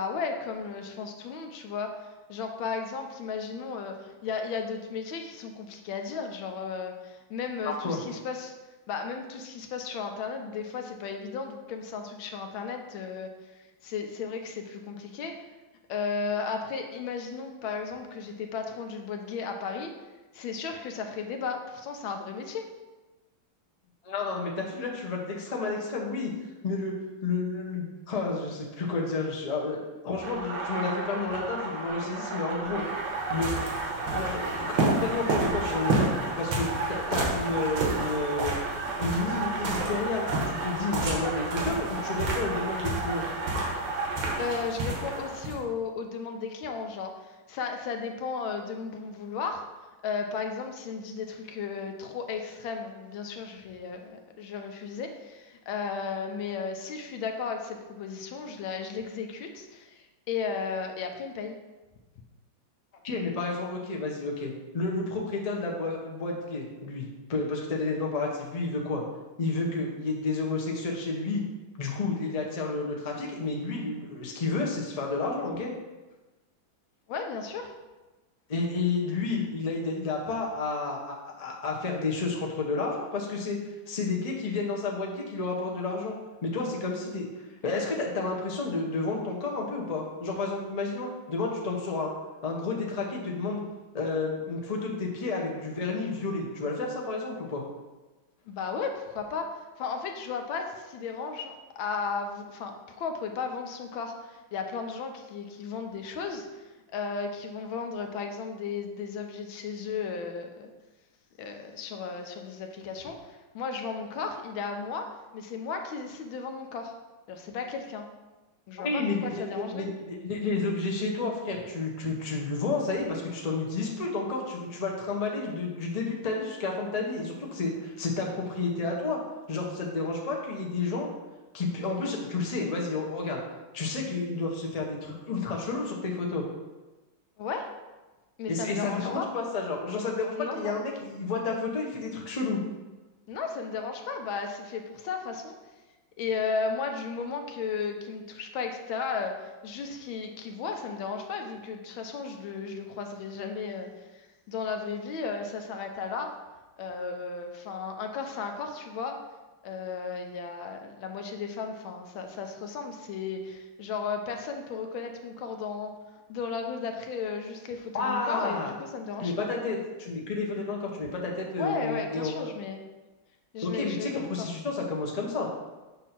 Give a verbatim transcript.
Ah ouais, comme, heu, je pense tout le monde, tu vois? Genre, par exemple, imaginons, heu, il y a il y a d'autres métiers qui sont compliqués à dire, genre, heu, même, heu, tout ce qui se Parfois. passe bah, même tout ce qui se passe sur internet, des fois, c'est pas évident, donc comme c'est un truc sur internet, heu, c'est c'est vrai que c'est plus compliqué. Heu, après, imaginons, par exemple, que j'étais patron d'une boîte gay à Paris, c'est sûr que ça ferait débat. Pourtant, c'est un vrai métier. Non, non, mais t'as vu, là, tu vas d'extrême à l'extrême, oui, mais le, le, le- le- ah, je sais plus quoi dire. Je suis- ah, euh, franchement, tu, tu m'en as fait perdre mon latin, faut que je me ressaisisse, mais en gros, le, fran- complètement pour toi sur le fait, parce que t'as, t'as une, une, une ligne éditoriale que tu te dis, c'est en mode avec le temps, ou tu réponds aux demandes des clients. Euh, je réponds aussi aux, aux demandes des clients, genre ça, ça dépend euh, de mon bon vouloir. Euh, par exemple, s'il me dit des trucs euh, trop extrêmes, bien sûr, je vais, euh, je vais refuser. Euh, mais euh, si je suis d'accord avec cette proposition, je la- je l'exécute et, euh, et après, il me paye. Ok, mais par exemple, ok, vas-y, ok. Le, le propriétaire de la boi- boîte gay, lui, pe- parce que tu as des comparatifs, lui, il veut quoi? Il veut qu'il y ait des homosexuels chez lui, du coup, il attire le, le trafic, mais lui, le- ce qu'il veut, c'est se faire de l'argent, ok? Ouais, bien sûr. Et, et lui, il n'a il a, il a pas à, à- à faire des choses contre de l'argent, parce que c'est c'est des gays qui viennent dans sa boîte gay qui lui rapportent de l'argent. Mais toi, c'est comme si t'es... Est-ce que tu as l'impression de, de vendre ton corps un peu ou pas? Genre, par exemple, imaginons, demain, tu tombes sur un, un gros détraqué, il te demande euh, une photo de tes pieds avec du vernis violet. Tu vas le faire, ça, par exemple, ou pas? Bah ouais, pourquoi pas. Enfin, en fait, je vois pas ce qui dérange à... Enfin, pourquoi on pourrait pas vendre son corps? Il y a plein de gens qui, qui vendent des choses, euh, qui vont vendre, par exemple, des, des objets de chez eux euh, euh, sur, euh, sur des applications. Moi, je vends mon corps, il est à moi, mais c'est moi qui décide de vendre mon corps. Alors, c'est pas quelqu'un. Donc, je vois pas Oui, pourquoi ça mais, dérangerait. mais- mais les, les objets chez toi, frère, tu, tu, tu le vends, ça y est, parce que tu t'en utilises plus. Ton corps, tu, tu vas le trimballer du, du début de ta vie jusqu'à la fin de ta vie. Et surtout que c'est, c'est ta propriété à toi. Genre, ça te dérange pas qu'il y ait des gens qui. En plus, tu le sais, vas-y, on- regarde. Tu sais qu'ils doivent se faire des trucs ultra chelous sur tes photos. Ouais, mais Et, ça c'est- me et ça te dérange dérange pas, pas. ça, genre. Genre, ça te dérange pas qu'il y ait Non, un mec, il voit ta photo, il fait des trucs chelous. non, ça me dérange pas. Bah, c'est fait pour ça, de toute façon. Et euh, moi, du moment que qu'il me touche pas, et cetera, euh, juste qu'il qu'il voit, ça me dérange pas, vu que de toute façon, je le, je le croiserai jamais euh, dans la vraie vie, euh, ça s'arrête à là. Euh, Enfin, un corps, c'est un corps, tu vois. Euh, Il y a la moitié des femmes, enfin, ça, ça se ressemble. C'est genre, euh, personne peut reconnaître mon corps dans, dans la rue d'après euh, juste les photos de mon corps, et du Ah! coup, ça me Tu mets dérange pas ta pas. tête. Tu mets que les photos de ton corps, tu mets pas ta tête. euh, Ouais, ouais, et bien sûr, on- je mets, je Ok, mets, mais je tu mets sais que que le mon corps. prostitution, ça commence comme ça.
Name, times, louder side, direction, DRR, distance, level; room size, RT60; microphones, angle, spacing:
voice 1, 0.0-8.5 8.9-15.4 15.9-19.9 20.3-22.7 44.4-49.7 50.0-61.6 77.1-77.7 98.5-106.6 106.9-110.7 111.4-116.9 117.3-118.0 118.7-119.9 137.4-137.7 138.4-139.3 140.4-140.7 143.3-145.6 146.2-156.4 156.8-159.2 159.6-165.9 166.3-169.5 171.6-172.8 173.5-174.3, left 5 dB, 80° left, 5 dB, 1.5 m, -35 dB
voice 2, 7.6-8.0 24.0-26.3 26.6-29.8 30.0-32.8 33.3-33.6 34.1-38.6 39.0-43.2 63.0-69.0 69.4-71.4 71.8-75.7 78.5-86.2 86.4-87.3 87.6-92.1 92.4-93.6 93.9-97.6 118.8-129.2 129.5-131.1 131.5-133.4 133.7-136.4 138.5-142.6 167.9-168.7 169.2-172.5 173.6-175.5, left 3 dB, 65° left, -1 dB, 0.3 m, -31 dB
sound 1, 30.2-45.4, right 3 dB, 65° right, 1.6 m, -34 dB
sound 2, 32.6-45.6, right 2 dB, 80° right, 2.0 m, -32 dB
7.2 x 2.7 x 5.8 m, 1.2 s
omnidirectional pair, 2.2 m